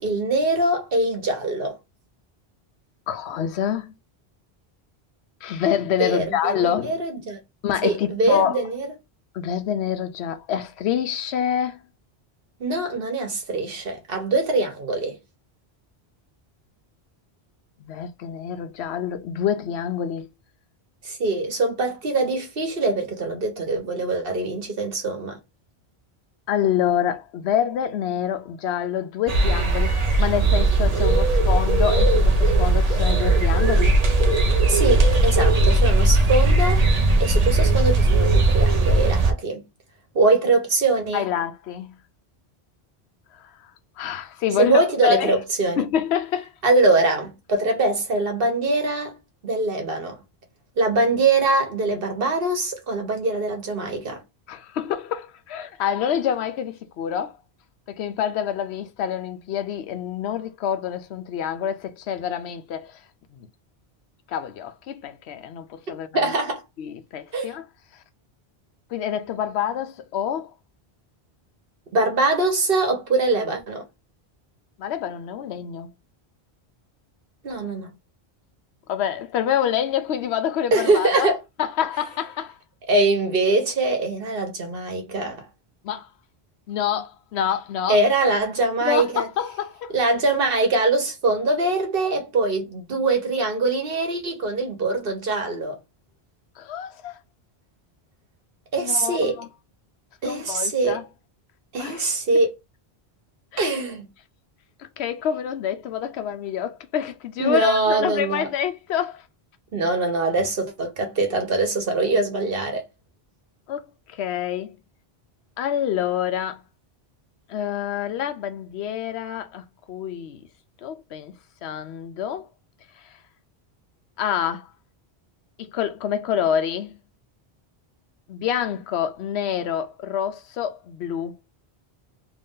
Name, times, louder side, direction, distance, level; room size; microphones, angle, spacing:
voice 1, 0.0-1.8 6.0-7.4 7.8-8.9 12.6-15.2 21.0-25.4 34.7-36.9 37.2-39.6 40.1-41.2 44.6-45.8 46.6-49.2 49.4-50.2 50.8-54.2 66.1-66.6 67.3-67.5 71.9-73.8 77.4-77.9 80.7-81.4 82.9-85.4 87.9-89.3 89.9-95.8 98.7-99.4 100.2-101.0 101.7-102.5 103.6-104.1 107.4-108.5 109.7-112.8, right 2 dB, 60° right, 1.4 m, -23 dB
voice 2, 3.1-3.9 5.4-6.9 7.6-8.6 9.3-11.8 17.8-20.3 26.5-33.9 41.1-41.9 43.3-43.7 44.0-45.3 45.8-46.5 54.5-57.4 57.9-63.0 63.3-63.5 64.3-66.3 66.8-67.7 68.9-70.5 74.8-75.9 78.9-81.3 81.6-82.5 85.8-86.1 86.7-88.0 88.8-89.9 96.6-97.2 98.8-99.5 100.3-101.0 101.8-102.0 103.5-103.7 104.8-109.2 113.7-114.8 115.6-116.6 117.5-120.4 120.8-122.5 124.2-124.7 125.6-127.0 128.3-131.4, left 9 dB, 85° left, 0.9 m, -27 dB
sound 1, 29.3-39.3, right 2 dB, 45° right, 0.7 m, -18 dB
3.0 x 2.7 x 3.6 m
omnidirectional pair, 1.1 m